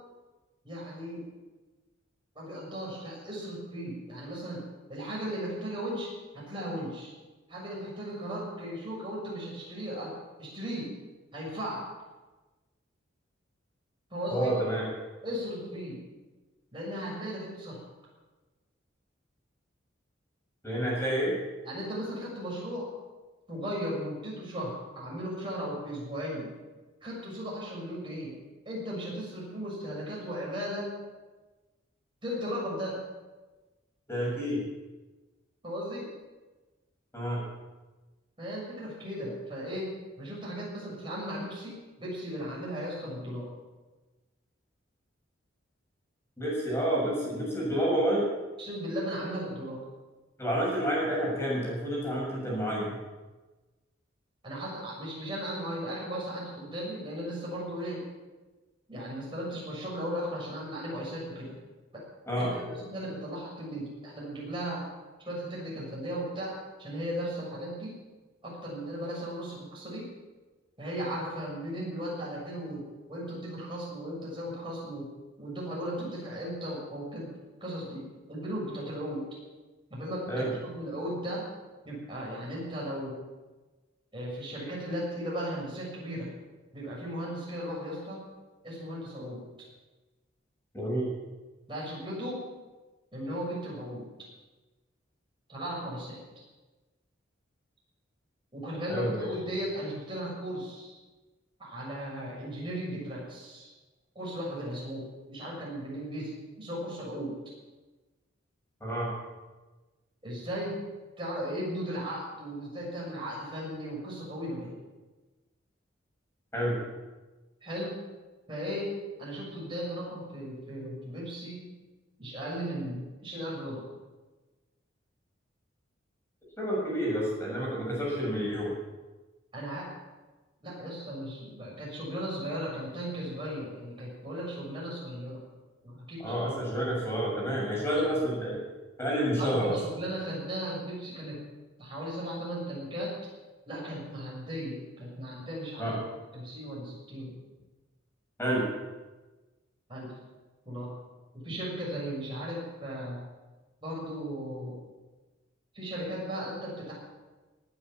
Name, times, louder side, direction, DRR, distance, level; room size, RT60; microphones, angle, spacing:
voice 1, 0.6-1.3 2.4-4.6 4.9-7.1 7.5-10.9 11.3-11.8 14.1-14.5 15.2-16.0 16.7-17.8 21.6-22.9 23.5-26.5 27.0-28.3 28.7-30.9 32.2-33.0 35.6-36.1 38.4-43.5 48.6-49.8 54.4-58.0 58.9-61.6 61.9-62.0 62.4-64.8 65.2-66.5 66.8-67.9 68.4-70.1 70.8-72.8 73.1-75.1 75.4-79.3 79.9-81.4 81.9-83.2 84.1-86.3 86.7-88.2 88.6-89.4 91.7-92.4 93.1-94.1 95.5-96.2 98.5-101.0 101.6-103.7 104.2-107.5 110.2-110.8 111.2-114.7 117.6-117.9 118.5-118.9 119.2-121.6 122.2-123.8 129.5-129.9 130.6-135.4 135.8-136.3 137.9-138.0 139.4-141.4 141.8-143.1 143.7-146.0 146.3-147.4 149.9-150.1 150.7-150.9 151.3-153.2 153.8-154.8 155.7-156.9, equal, 25° right, -5 dB, 7.0 m, -36 dB
voice 2, 14.3-14.9 20.6-21.3 34.1-34.6 37.1-37.4 46.4-48.3 50.4-53.0 62.3-62.5 80.3-80.5 90.7-91.1 98.9-99.1 108.8-109.1 116.5-116.8 126.6-128.7 136.2-138.6 139.0-139.8 145.8-146.0 148.4-148.6, equal, 15° left, -4 dB, 7.0 m, -29 dB
19.0 x 9.3 x 7.4 m, 1.2 s
head